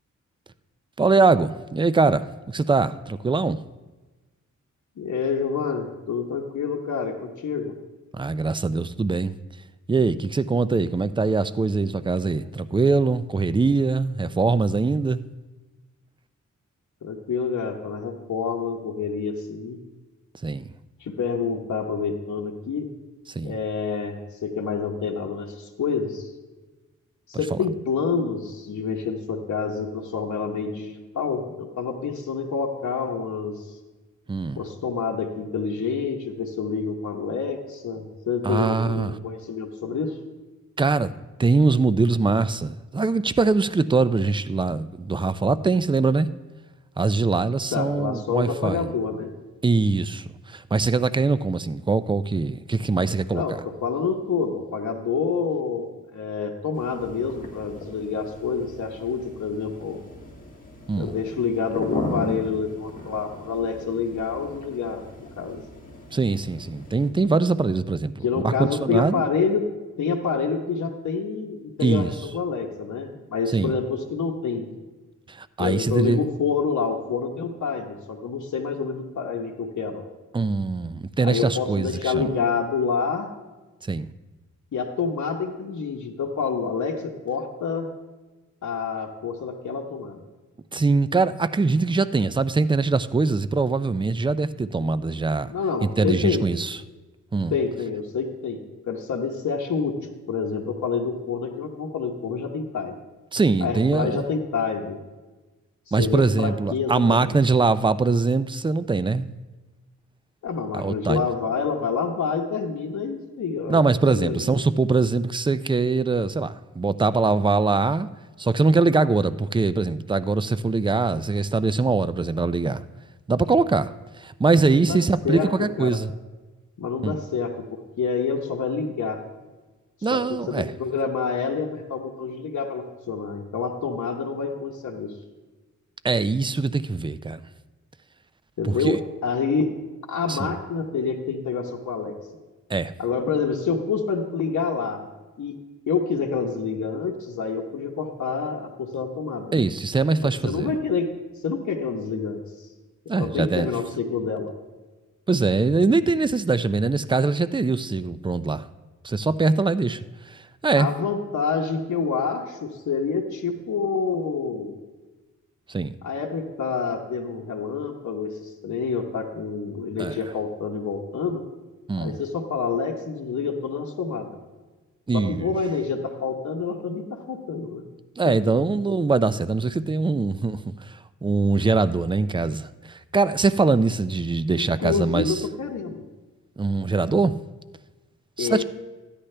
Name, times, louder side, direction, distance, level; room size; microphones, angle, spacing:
voice 1, 1.0-3.6 8.1-9.3 9.9-15.2 20.4-20.7 23.3-23.6 27.5-27.6 34.3-34.6 38.4-39.2 40.8-41.1 41.4-46.3 47.0-48.9 49.6-53.6 60.9-61.1 66.1-69.2 71.8-72.1 73.5-73.8 75.3-76.2 80.3-82.4 83.8-84.1 90.7-95.5 95.8-96.8 97.3-97.6 103.3-104.2 105.9-109.3 110.7-111.3 113.7-118.1 118.4-122.8 123.3-126.1 127.0-127.2 130.0-130.7 136.0-137.4 138.6-139.0 140.3-140.5 142.7-142.9 149.5-150.7 153.1-153.7 155.3-158.7 159.0-160.9 165.7-165.9 170.0-170.3 171.9-172.2 175.1-175.5 178.2-185.4 186.6-187.4 188.4-188.6, right 3 dB, 15° right, 0.4 m, -22 dB
voice 2, 5.0-7.7 17.0-19.8 21.0-22.9 23.4-26.3 27.3-33.8 34.6-40.1 47.7-49.3 53.3-60.0 61.0-65.0 65.4-65.6 68.2-69.7 70.0-74.7 75.6-80.0 81.2-83.3 84.7-87.9 88.6-90.2 94.8-94.9 95.5-96.5 97.5-98.6 98.9-100.0 100.3-103.0 103.6-105.0 106.0-107.4 110.4-113.9 114.1-114.6 124.7-125.0 125.2-126.0 126.8-129.2 130.1-135.1 138.6-139.7 140.1-142.1 143.0-145.0 145.4-145.5 145.9-149.5 150.2-151.1 151.4-152.4 153.1-154.5 160.8-164.8 166.0-171.4 172.0-174.3 175.1-177.8 178.2-178.3 184.5-186.0 188.4-188.6, left 5 dB, 65° left, 1.0 m, -27 dB
sound 1, 56.7-67.1, left 2 dB, 25° left, 2.3 m, -37 dB
13.0 x 10.0 x 3.3 m
cardioid pair, 80°, 31 cm